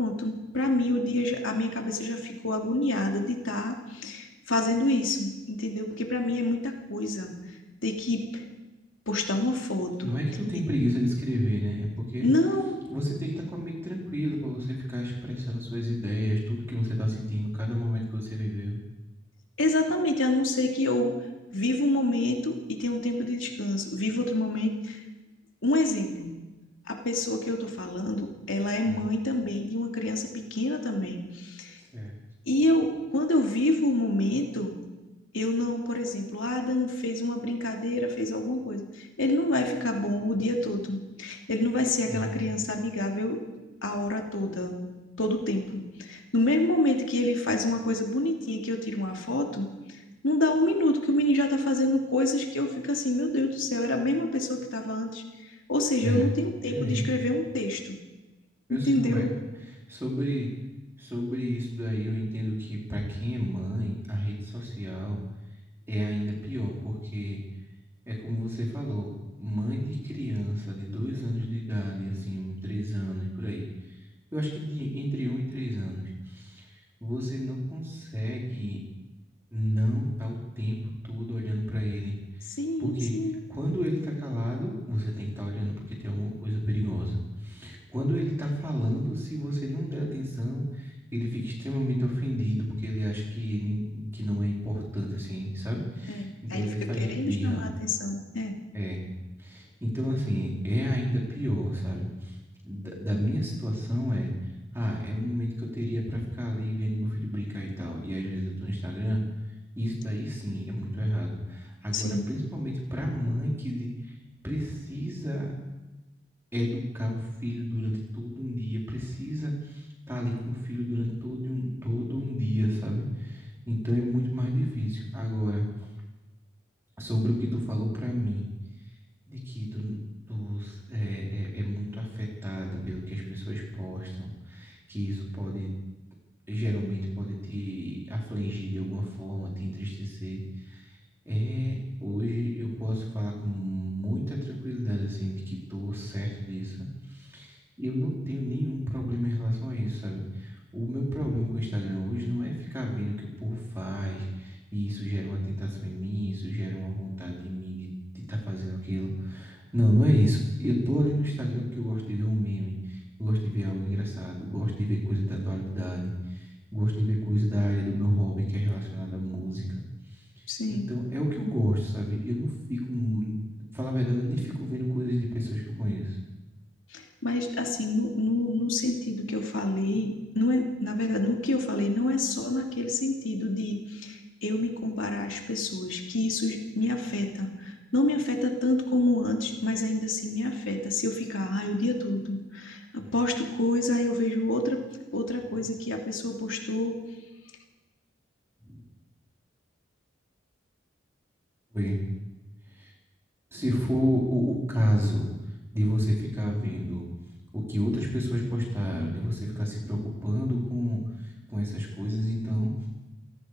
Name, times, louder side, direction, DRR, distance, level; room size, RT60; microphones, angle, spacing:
voice 1, 0.0-7.3 7.8-8.4 9.1-10.2 12.2-12.8 19.6-21.1 21.5-25.0 25.6-26.3 26.9-31.8 32.5-34.7 35.3-43.4 43.8-44.8 45.2-49.7 50.2-55.2 55.7-58.0 58.7-59.3 82.6-83.4 96.1-98.6 111.9-112.3 170.5-170.9 176.9-194.8 195.1-197.0, left 1 dB, 90° left, 2 dB, 3.0 m, -27 dB
voice 2, 10.0-12.3 12.9-18.8 28.8-29.0 31.9-32.2 42.1-42.4 56.0-56.3 56.7-57.0 58.7-59.2 59.6-60.5 61.0-65.2 65.9-67.4 68.1-69.1 69.4-74.0 74.3-76.7 77.0-78.8 79.5-82.5 82.8-83.2 83.5-97.6 98.7-99.0 99.4-102.3 102.6-104.3 104.7-109.2 109.8-114.1 114.4-115.6 116.5-125.7 127.0-128.5 129.3-130.0 130.3-135.7 136.5-140.4 140.7-141.0 141.3-157.9 158.1-169.8 170.1-170.2 170.7-173.3 173.7-176.2 193.0-193.1 198.6-198.8 201.7-202.0 202.8-202.9 203.5-205.3 205.7-207.1 207.5-212.7, equal, 10° right, -2 dB, 4.7 m, -30 dB
28.5 x 18.0 x 5.2 m, 1.1 s
head